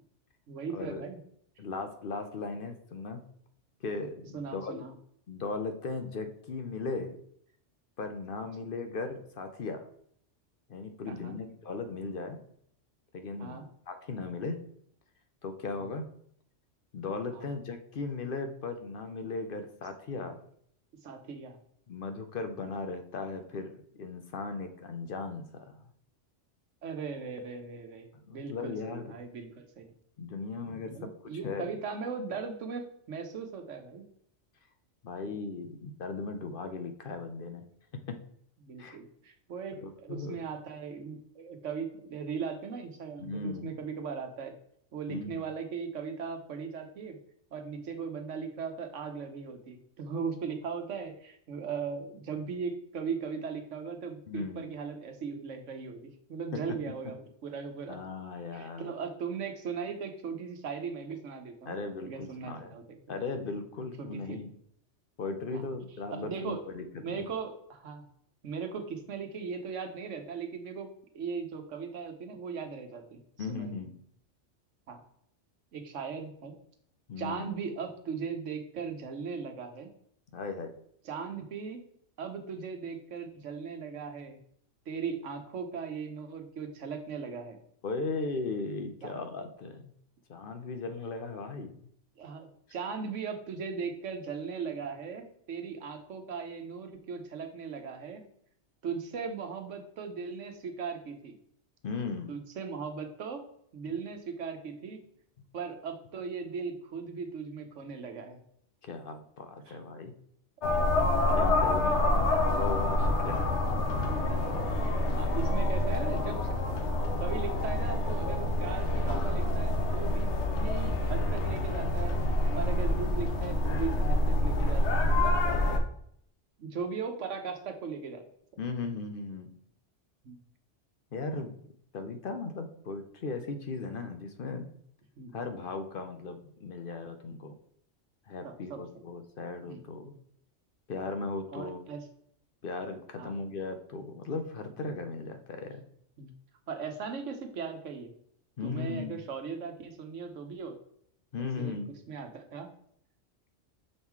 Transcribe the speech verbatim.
वही तो है और भाई। लास्ट लास्ट लाइन है, सुनना कि सुनाओ दौल सुनाओ। दौलतें जग की मिले, पर ना मिले घर साथिया। यानी पूरी दुनिया हाँ की दौलत मिल जाए, लेकिन हाँ। साथी ना मिले तो क्या होगा? दौलतें जग की मिले, पर ना मिले घर साथिया। साथी क्या? मधुकर बना रहता है फिर इंसान एक अनजान सा। अरे रे रे रे रे, मतलब बिल्कुल सही यार, भाई, बिल्कुल सही। दुनिया में अगर सब मतलब कुछ ये है। कविता में वो दर्द तुम्हें महसूस होता है भाई। भाई, दर्द में डुबा के लिखा है बंदे ने। बिल्कुल। वो एक उसमें तो, आता है, कवि रील आते हैं ना इंस्टाग्राम पे, तो हम्म उसमें कभी कभार आता है वो लिखने हम्म वाला की ये कविता पढ़ी जाती है, और नीचे कोई बंदा लिख रहा होता है आग लगी होती है, तो उस पे लिखा होता है अ, जब भी एक कवि कविता लिख रहा होगा तो पेपर हम्म की हालत ऐसी ही लग रही होगी, मतलब जल गया होगा वो पूरा का पूरा। हाँ तो यार। अब तुमने एक सुनाई तो एक छोटी सी शायरी मैं भी सुना देता हूँ, अरे अगर बिल्कुल सुनना सुनाओ चाहो तो। यार, अरे बिल्कुल, क्यों छोटी सी। नहीं। पोइट्री हाँ। तो रात अब भर देखो, सुनो, कोई दिक्कत मेरे नहीं को, है। हाँ, मेरे को किसने लिखी ये तो याद नहीं रहता, लेकिन मेरे को ये जो कविता होती है ना वो याद रह जाती है, हम्म सुनो ये। हम्म हाँ। एक शायर है। हम्म चांद भी अब तुझे देखकर जलने लगा है। हाय हाय। चांद भी अब तुझे देखकर जलने लगा है। तेरी आंखों का ये नूर क्यों छलकने लगा है। ओए क्या। क्या बात है। चांद भी जलने लगा है भाई। हाँ, चांद भी अब तुझे देखकर जलने लगा है। तेरी आंखों का ये नूर क्यों छलकने लगा है। तुझसे मोहब्बत तो दिल ने स्वीकार की थी। हम्म तुझसे मोहब्बत तो दिल ने स्वीकार की थी, पर अब तो ये दिल खुद भी तुझ में खोने लगा है। क्या बात है भाई। क्या है। बहुत शुक्रिया। हाँ, इसमें कैसा है ना, जब कवि लिखता है ना, तो अगर प्यार की भावना लिखता है तो वो भी इतनी हद तक लेके जाता है, और अगर दुख लिखता है तो वो भी इतनी हद तक लेके जाता है, मतलब जो भी हो पराकाष्ठा को लेके जाता हम्म हम्म हम्म हम्म, हम्म। है। यार, कविता मतलब पोइट्री ऐसी चीज है ना जिसमें हम्म, हर भाव का मतलब मिल जाएगा तुमको। सब हैप्पी सब हो सब। तो, सैड हो हम्म, तो, प्यार में हो तो, और ऐस प्यार खत्म हाँ। हो गया तो, मतलब हर तरह का मिल जाता है यार। हम्म, और ऐसा नहीं कि सिर्फ प्यार का ही है, हम्म तुम्हें अगर हम्म शौर्यता की सुननी हो तो भी हो। हम्म जैसे एक हम्म, उसमें आता था,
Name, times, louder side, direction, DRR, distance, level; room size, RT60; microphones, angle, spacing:
voice 1, 0.5-1.2 4.3-4.9 11.1-11.4 13.4-13.7 17.3-17.5 21.0-21.6 26.8-28.1 28.3-29.9 30.9-34.0 38.6-44.5 44.9-47.2 47.5-58.0 58.5-61.8 62.0-62.8 64.0-64.4 65.5-65.6 66.1-68.0 68.4-70.9 71.1-73.2 73.5-73.7 74.9-75.0 75.7-76.5 77.2-79.9 81.0-81.8 82.2-84.4 84.9-87.6 89.0-89.1 92.2-98.2 98.8-101.3 102.3-103.4 103.7-105.0 105.5-108.4 109.7-109.8 111.8-112.4 113.3-113.6 114.5-116.6 117.2-122.2 122.5-125.3 126.6-128.2 130.2-130.4 135.2-135.3 138.4-138.8 139.7-139.8 141.5-142.0 143.2-143.4 146.2-146.3 146.7-148.1 148.6-150.8 151.4-151.8 152.1-152.7, right 5 dB, 85° right, 5 dB, 1.3 m, -38 dB
voice 2, 1.6-3.2 3.8-4.8 5.3-7.1 8.0-9.8 10.7-12.4 13.1-13.6 13.9-14.6 15.4-16.1 16.9-20.4 21.9-25.8 28.2-29.1 30.2-31.1 31.4-31.7 35.0-37.6 38.1-38.2 38.8-39.0 39.8-40.4 43.2-43.7 45.1-45.4 54.3-54.6 56.5-56.6 57.9-58.9 61.7-62.7 63.1-64.6 65.2-67.2 73.4-74.0 77.1-77.5 80.3-80.7 87.8-89.9 90.3-91.8 101.8-102.3 108.8-110.1 111.2-112.0 112.5-113.4 128.6-129.5 131.1-131.5 131.9-134.7 135.3-137.5 138.3-140.1 140.9-141.9 142.6-145.8 148.6-149.1 151.3-151.9, left 3 dB, 55° left, 7 dB, 0.8 m, -37 dB
sound 1, 110.6-125.8, left 1 dB, 70° left, 1.1 m, -27 dB
6.4 x 3.7 x 4.5 m, 0.67 s
omnidirectional pair, 1.2 m